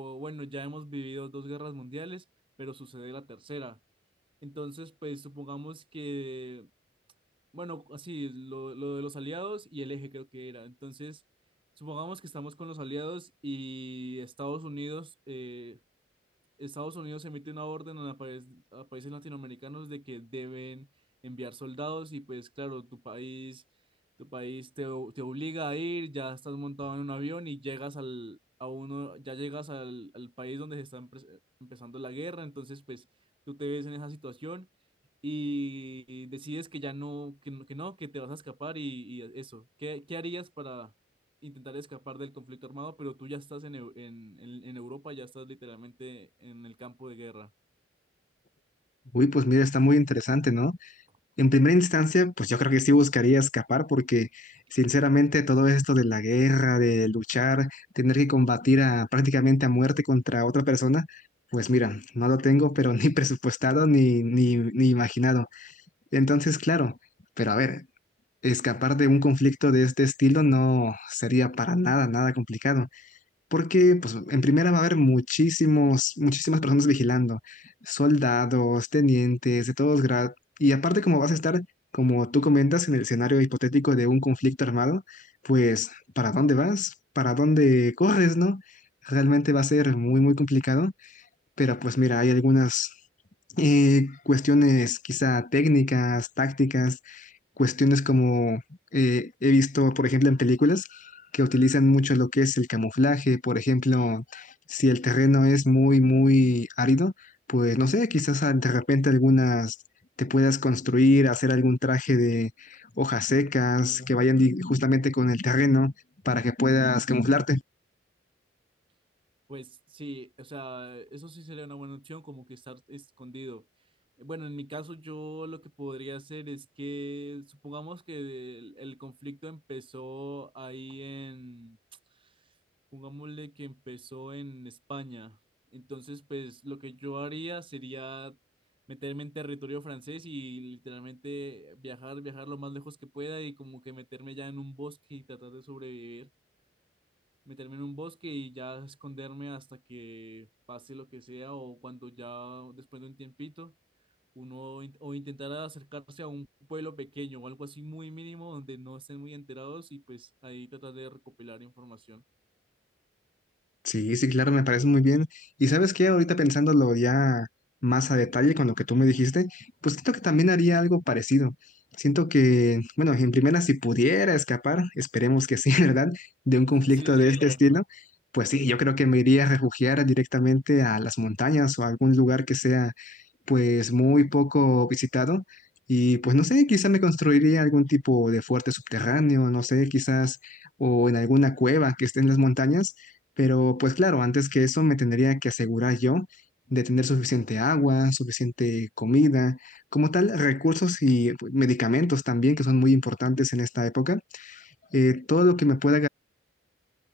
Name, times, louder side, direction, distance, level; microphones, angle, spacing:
voice 1, 0.0-2.2 2.6-3.8 4.4-6.7 7.5-11.2 11.8-15.8 16.6-20.9 21.2-23.6 24.2-33.0 33.5-34.7 35.2-40.9 41.4-47.5 119.5-123.6 124.2-131.8 132.2-132.3 132.9-135.4 135.7-138.4 138.9-146.3 147.5-153.7 154.4-162.2 176.7-177.6, right 1 dB, 30° right, 3.0 m, -40 dB
voice 2, 49.1-50.9 51.4-61.2 61.5-65.7 66.1-66.9 67.4-67.8 68.4-73.0 73.5-80.3 80.6-81.7 81.9-88.6 89.0-90.9 91.6-92.9 93.6-97.3 97.6-98.6 98.9-109.7 110.2-115.9 116.2-117.6 163.8-167.5 167.8-171.5 172.0-178.0 178.3-183.2 183.5-185.4 185.9-196.3 196.7-206.1, left 2 dB, 40° left, 1.0 m, -23 dB
head